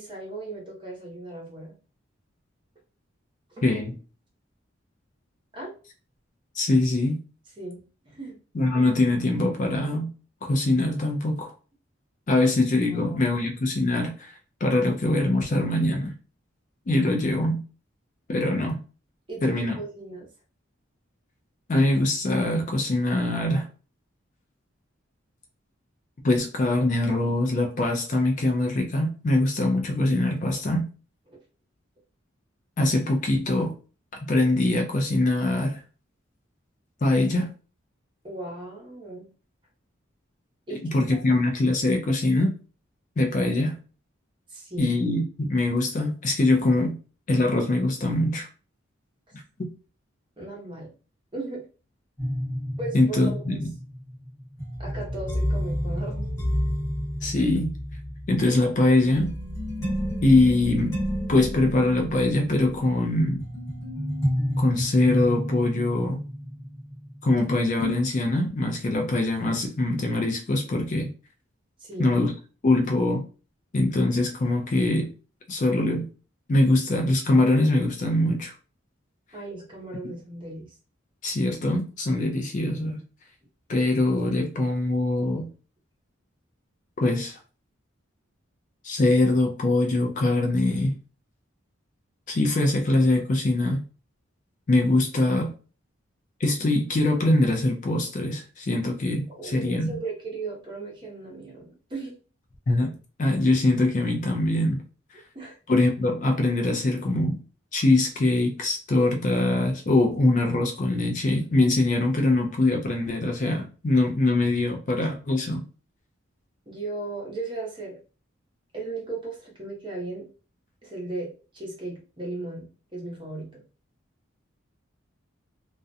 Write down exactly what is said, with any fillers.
Salgo y me toca desayunar afuera. ¿Qué? ¿Ah? Sí, sí. Sí. Uno no tiene tiempo para cocinar tampoco. A veces yo digo, me No. voy a cocinar para lo que voy a almorzar mañana y lo llevo, pero no, ¿Y tú qué termino. cocinas? A mí me gusta cocinar, pues carne, arroz, la pasta me queda muy rica. Me gusta mucho cocinar pasta. Hace poquito aprendí a cocinar paella, Wow. ¿Y qué porque fui a tal? una clase de cocina de paella Sí. y me gusta. Es que yo como el arroz me gusta mucho. Normal. Pues por lo Entonces, menos acá todo se come con arroz. sí. Entonces la paella y pues preparo la paella, pero con, con cerdo, pollo, como paella valenciana, más que la paella más mm, de mariscos, porque no me Sí. gusta el pulpo. Entonces como que solo le- me gusta, los camarones me gustan mucho, Ay, los camarones son delis. ¿cierto? Son deliciosos. Pero le pongo pues cerdo, pollo, carne. Si fue esa clase de cocina, me gusta, estoy, quiero aprender a hacer postres. Siento que Oh, sería, siempre he querido, pero me quedan una mierda. ajá, ah, yo siento que a mí también. Por ejemplo, aprender a hacer como cheesecakes, tortas o un arroz con leche. Me enseñaron, pero no pude aprender, o sea, no, no me dio para eso. Yo, yo sé hacer. El único postre que me queda bien es el de cheesecake de limón, que es mi favorito.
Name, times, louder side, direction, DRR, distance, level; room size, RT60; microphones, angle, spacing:
voice 1, 0.0-1.7 3.5-3.6 5.5-5.7 7.6-7.8 8.0-8.4 12.9-13.4 19.3-20.3 38.2-39.3 40.7-40.8 41.1-41.2 44.5-44.9 50.4-50.9 51.3-51.6 52.8-53.6 54.8-56.3 71.8-72.1 79.3-80.7 99.3-102.2 105.3-105.6 116.7-118.0 118.7-120.3 120.8-123.6, right 3 dB, 25° right, -2 dB, 0.8 m, -36 dB
voice 2, 3.6-3.9 6.5-7.2 8.5-10.1 10.4-11.5 12.3-16.1 16.9-17.6 18.3-18.8 19.4-19.8 21.7-23.7 26.2-30.9 32.8-33.7 34.3-35.8 37.0-37.5 40.7-42.5 43.2-43.8 44.8-47.0 47.3-48.5 52.9-53.7 57.2-57.7 58.3-59.3 60.2-60.9 61.3-63.5 64.6-66.2 67.2-71.1 72.0-72.3 72.6-73.2 73.7-75.1 75.5-76.1 76.5-78.5 81.2-83.0 83.7-85.5 87.0-87.4 88.8-91.0 92.3-93.8 94.7-95.5 96.4-100.0 102.7-102.9 103.2-104.8 105.7-107.4 107.7-115.6, left 2 dB, 40° left, 2 dB, 0.4 m, -23 dB
sound 1, 52.2-67.4 67.8-67.9, equal, 15° left, 1.0 m, -30 dB
2.4 x 2.1 x 2.6 m, 0.36 s
head